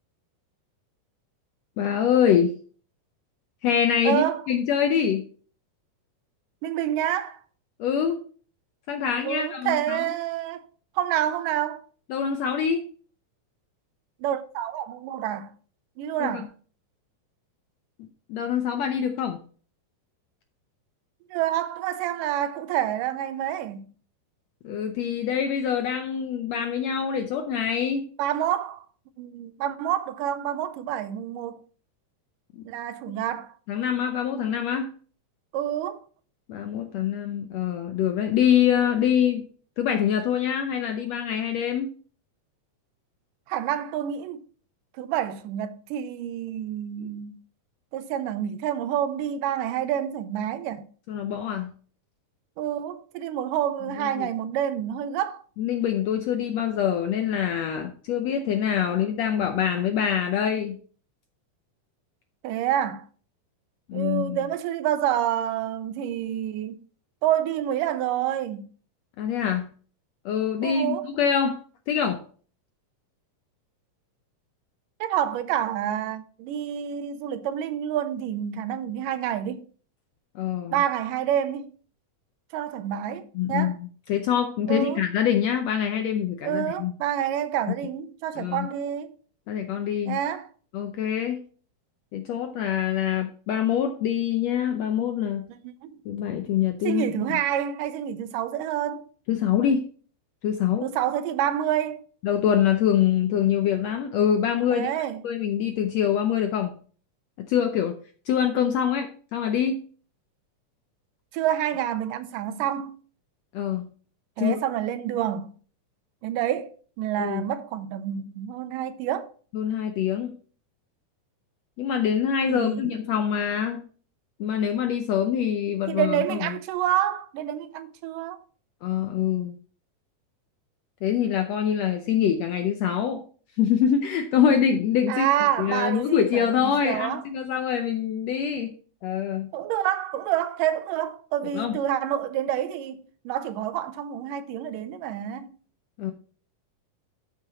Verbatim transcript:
Bà ơi, hè này đi Ơ, mình chơi đi. Ninh Bình nhá. Ừ, sang tháng nha, Ừ, đầu tháng thế sáu. hôm nào hôm nào? Đầu tháng sáu đi. Đầu tháng sáu ở mùng một à? Đi luôn Ừ, à? đầu tháng sáu bà đi được không? Được, nhưng mà xem là cụ thể là ngày mấy? Ừ, thì đây bây giờ đang bàn với nhau để chốt ngày. ba mốt. Ừ, ba mốt được không? ba mốt thứ bảy, mùng một là chủ nhật. Tháng năm á, ba mươi mốt tháng năm á. Ừ, ba mươi mốt tháng năm, ờ, được đấy. Đi, ờ, đi thứ bảy chủ nhật thôi nhá, hay là đi ba ngày hai đêm? khả năng tôi nghĩ thứ bảy chủ nhật thì tôi xem là nghỉ thêm một hôm, đi ba ngày hai đêm thoải mái nhỉ. Cho nó bỏ à? Ừ, thì đi một hôm hai ngày một đêm nó hơi gấp. Ninh Bình tôi chưa đi bao giờ nên là chưa biết thế nào, nên đang bảo bàn với bà đây. Thế à? Ừ, Ừ. nếu mà chưa đi bao giờ thì tôi đi mấy lần rồi. À thế à? Ừ, Ừ, đi ok không? Thích không? kết hợp với cả đi du lịch tâm linh luôn thì khả năng mình đi hai ngày đi, Ờ. ba ngày hai đêm đi cho nó thoải mái Ừ, ừ. nhé. Thế cho thế thì cả Ừ, gia đình nhá, ba ngày hai đêm thì phải cả ừ, gia đình. ba ngày hai đêm cả gia đình cho Ờ, trẻ con đi cho trẻ con đi. nhé. Ok. Thế chốt là là ba mốt đi nhá, ba mốt là Ừ. thứ bảy chủ nhật thứ Xin nghỉ thứ hai. hai hay xin nghỉ thứ sáu dễ hơn? Thứ sáu đi. Thứ Thứ sáu. sáu thế thì ba mươi. Đầu tuần là thường thường nhiều việc lắm. Ừ, ba mươi đi, ba Thế mươi mình đi từ chiều ba mươi được không? À, trưa kiểu chưa ăn cơm xong ấy, xong là đi. trưa hai nhà mình ăn sáng xong, Ờ, trưa. thế xong là lên đường, đến đấy là Ừ, mất khoảng tầm hơn hai tiếng. hơn hai tiếng. Nhưng mà đến hai giờ mới được nhận thì phòng mà. Mà nếu mà đi sớm thì vật thì đến vờ đấy mình ăn không? trưa, đến đấy mình ăn trưa. Ờ, ừ. Thế thì là coi như là xin nghỉ cả ngày thứ sáu. Tôi định định xin nghỉ À, bà là định mỗi xin buổi nghỉ cả chiều buổi thôi, chiều ăn á? xin cho xong rồi mình đi. Ờ, Cũng được, cũng được, thế cũng được, bởi được vì không? từ Hà Nội đến đấy thì nó chỉ gói gọn trong vòng hai tiếng là đến đấy mà. Ờ.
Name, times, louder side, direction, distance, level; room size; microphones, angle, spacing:
voice 1, 1.8-2.5 3.6-5.3 7.8-8.2 8.9-10.1 12.1-12.9 16.2-16.5 18.0-19.4 24.6-28.1 32.5-32.6 33.7-34.9 36.5-39.4 39.8-41.9 51.1-51.7 54.0-54.3 55.6-60.8 63.9-64.4 69.2-69.7 70.2-71.6 71.9-72.2 80.3-80.8 83.3-83.7 84.1-86.9 88.4-88.7 89.5-90.2 90.7-91.4 92.1-95.5 96.0-97.2 99.3-99.9 100.4-100.9 102.2-104.9 105.2-106.7 107.4-108.0 108.3-109.8 113.5-113.9 114.4-114.6 117.2-117.4 119.5-120.4 121.8-123.9 124.4-126.5 128.8-129.6 131.0-133.2 133.6-135.3 135.6-138.7 139.0-139.5 141.5-141.8 146.0-146.1, left 8 dB, 80° left, 1.5 m, -25 dB
voice 2, 4.1-4.4 6.6-7.4 9.2-10.7 11.0-11.9 14.2-15.5 16.0-16.5 21.3-23.9 28.2-28.9 29.2-31.6 32.7-33.5 35.5-36.0 43.5-44.4 45.0-47.4 47.9-50.9 52.6-55.4 62.4-63.1 63.9-66.8 67.2-68.7 70.6-71.1 75.0-79.6 80.7-81.7 82.5-83.8 84.7-85.0 86.4-89.1 90.1-90.5 95.6-96.0 96.8-99.1 100.8-102.0 104.7-105.2 111.3-112.9 114.4-115.5 116.2-116.7 117.0-119.3 122.5-122.9 125.9-128.4 135.1-137.2 139.5-143.0 143.3-145.5, right 11 dB, 80° right, 2.3 m, -28 dB
12.5 x 5.7 x 3.0 m
omnidirectional pair, 3.8 m